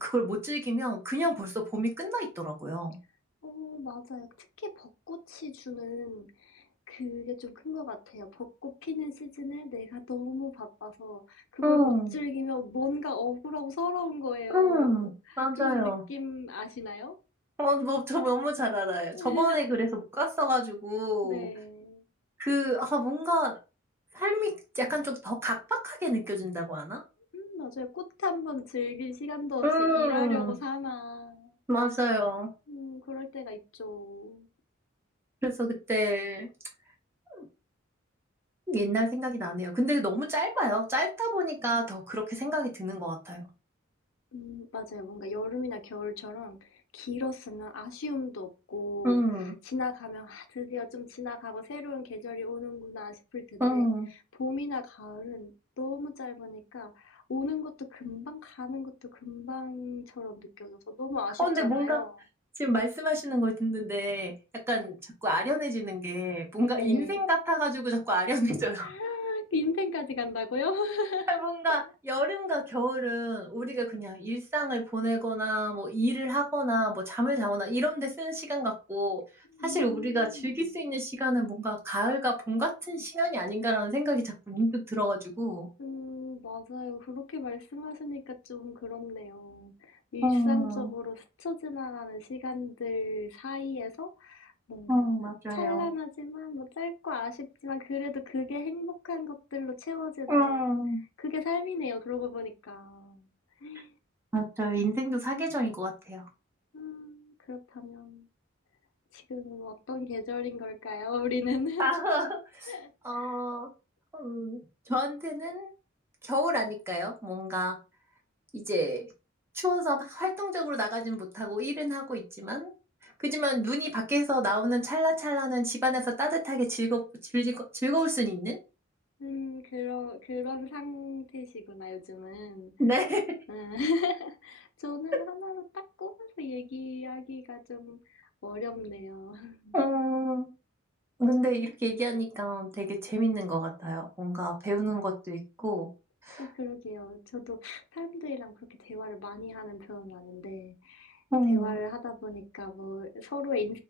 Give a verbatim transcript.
그걸 못 즐기면 그냥 벌써 봄이 끝나 있더라고요. 어 맞아요. 특히 벚꽃이 주는 그게 좀 큰 것 같아요. 벚꽃 피는 시즌에 내가 너무 바빠서 그걸 못 음. 즐기면 뭔가 억울하고 서러운 거예요. 음. 그런 맞아요. 느낌 아시나요? 어 너 저 너무 잘 알아요. 저번에 그래서 못 갔어 가지고 네. 그 아 뭔가 삶이 약간 좀 더 각박하게 느껴진다고 하나? 음 맞아요. 꽃 한 번 즐길 시간도 없이 일하려고 음. 사나. 맞아요. 음 그럴 때가 있죠. 그래서 그때 옛날 생각이 나네요. 근데 너무 짧아요. 짧다 보니까 더 그렇게 생각이 드는 것 같아요. 음 맞아요. 뭔가 여름이나 겨울처럼 길었으면 아쉬움도 없고 음. 지나가면 '아 드디어 좀 지나가고 새로운 계절이 오는구나.' 싶을 텐데 음. 봄이나 가을은 너무 짧으니까 오는 것도 금방 가는 것도 금방처럼 느껴져서 너무 어 근데 뭔가 아쉽잖아요. 지금 말씀하시는 걸 듣는데 약간 자꾸 아련해지는 게 뭔가 인생 네. 같아 가지고 자꾸 아련해져요. 인생까지 간다고요? 아 뭔가 여름과 겨울은 우리가 그냥 일상을 보내거나 뭐 일을 하거나 뭐 잠을 자거나 이런 데 쓰는 시간 같고 사실 우리가 즐길 음. 수 있는 시간은 뭔가 '가을과 봄 같은 시간이 아닌가.'라는 생각이 자꾸 문득 들어 가지고 음 맞아요. 그렇게 말씀하시니까 좀 그렇네요. 음. 일상적으로 스쳐 지나가는 시간들 사이에서 뭔가 음 맞아요. 찬란하지만 뭐 짧고 아쉽지만 그래도 그게 행복한 것들로 채워지는 음. 그게 삶이네요 그러고 보니까. 맞아요. 인생도 사계절인 것 같아요. 음 그렇다면 지금은 어떤 계절인 걸까요 우리는? 어 음 저한테는 겨울 아닐까요? 뭔가 이제 추워서 막 활동적으로 나가지는 못하고 일은 하고 있지만 그지만 눈이 밖에서 나오는 찰나찰나는 집 안에서 따뜻하게 즐겁 즐거 즐거울 수는 있는? 음 그런 그런 상태시구나 요즘은. 네. 음. 저는 하나로 딱 꼽아서 얘기하기가 좀 어렵네요. 음. 근데 이렇게 얘기하니까 되게 재밌는 것 같아요. 뭔가 배우는 것도 있고 어 그러게요. 저도 사람들이랑 그렇게 대화를 많이 하는 편은 아닌데 음. 대화를 하다 보니까 뭐 서로의 인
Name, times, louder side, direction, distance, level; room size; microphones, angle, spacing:
voice 1, 0.0-3.0 11.6-12.2 14.5-15.1 15.4-16.0 17.6-21.5 22.4-23.6 24.1-27.0 29.6-30.5 31.7-32.5 35.4-36.5 37.3-37.5 38.7-43.5 49.0-49.5 53.6-54.1 61.4-62.0 62.6-64.3 64.7-68.9 71.4-79.2 79.6-85.7 90.2-90.9 94.9-95.9 100.3-101.0 104.3-106.2 111.8-112.7 113.0-113.7 114.1-114.6 114.9-115.7 116.2-117.8 118.5-119.1 119.6-122.7 123.2-127.0 127.3-128.6 132.8-133.4 139.7-140.5 141.2-145.9 146.3-146.5 151.3-151.8, equal, 15° right, 0.7 m, -29 dB
voice 2, 3.4-4.3 4.6-15.1 15.6-17.2 19.0-19.8 21.2-22.0 27.3-31.6 32.7-34.5 44.3-49.2 49.7-53.9 54.4-62.1 66.7-67.2 68.8-71.4 71.7-71.8 79.6-80.7 85.8-100.8 101.2-103.3 103.6-103.9 106.7-108.3 109.1-112.0 112.7-113.4 129.2-132.7 133.5-139.8 146.4-148.5 148.8-151.2 151.5-153.8, left 4 dB, 75° left, 0.5 m, -36 dB
2.7 x 2.2 x 3.3 m
head